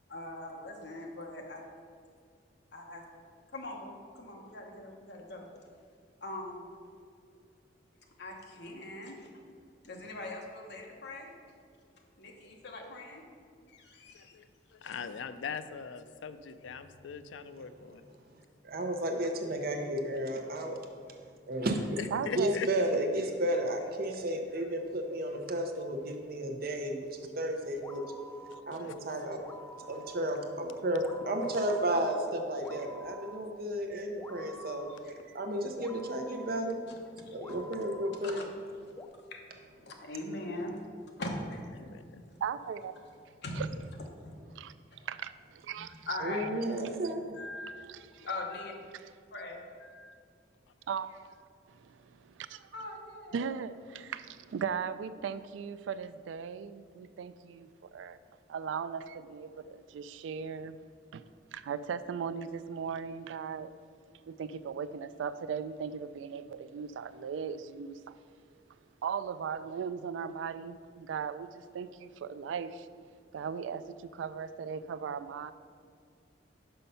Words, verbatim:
Uh, what's the name for that? I, I, I, come on, come on, we gotta get up, we gotta go. Um, I can. Does anybody else feel led to pray? Nikki, you feel like praying? I, I, that's a subject that I'm still trying to work on. I was like that too, like I hear girl. I, um, it gets better. It gets better. I can't say they've been putting me on the pedestal and giving me a day, which is Thursday, which I'm the type of I'm terrified. I'm terrified. I'm terrified and stuff like that. I've been doing good and praying, so I mean, just give it a try, get about it. Amen. I'll pray. All right. Oh, Leah, pray. Oh. God, we thank you for this day. We thank you for allowing us to be able to just share our testimonies this morning, God. We thank you for waking us up today. We thank you for being able to use our legs, use all of our limbs on our body. God, we just thank you for life. God, we ask that you cover us today, cover our mind.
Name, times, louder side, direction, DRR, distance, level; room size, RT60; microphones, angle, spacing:
voice 1, 0.1-1.6 2.7-3.1 3.5-5.5 6.2-6.7 8.2-9.3 9.8-11.3 12.2-13.2 13.7-14.3 14.8-15.0 34.9-35.2 36.9-37.6 38.2-38.4 39.3-39.4 39.9-40.8 41.2-41.8 43.4-43.7 44.2-44.3 45.8-46.4 47.3-47.9 48.2-48.7 49.3-50.1 52.7-53.4, left 2 dB, 65° left, 1 dB, 1.1 m, -41 dB
voice 2, 14.1-18.0 22.0-23.0 24.6-24.7 25.3-25.4 28.5-29.4 29.8-30.0 33.7-33.9 34.8-34.9 41.8-42.2, left 6 dB, 90° left, 11 dB, 0.4 m, -42 dB
voice 3, 18.6-20.8 21.5-22.0 22.4-28.0 28.7-29.5 29.9-34.9 35.3-36.8 37.3-38.4 46.2-47.2, right 1 dB, 55° right, 4 dB, 0.7 m, -33 dB
voice 4, 22.1-22.6 42.4-43.0 43.6-43.7 44.5-44.7 45.1-46.1 47.9-48.3 48.9-49.0 50.9-51.1 51.7-52.7 53.3-58.2 58.5-60.8 61.1-61.2 61.5-63.7 64.3-68.2 69.0-72.9 73.3-75.5, right 6 dB, 80° right, 13 dB, 0.3 m, -38 dB
sound 1, 27.8-28.8 29.4-30.4 31.0-31.8 32.6-33.4 34.2-35.0 35.8-36.6 37.4-38.2 39.0-39.1, left 1 dB, 15° left, 0.3 m, -48 dB
5.6 x 5.2 x 5.5 m, 2.2 s
head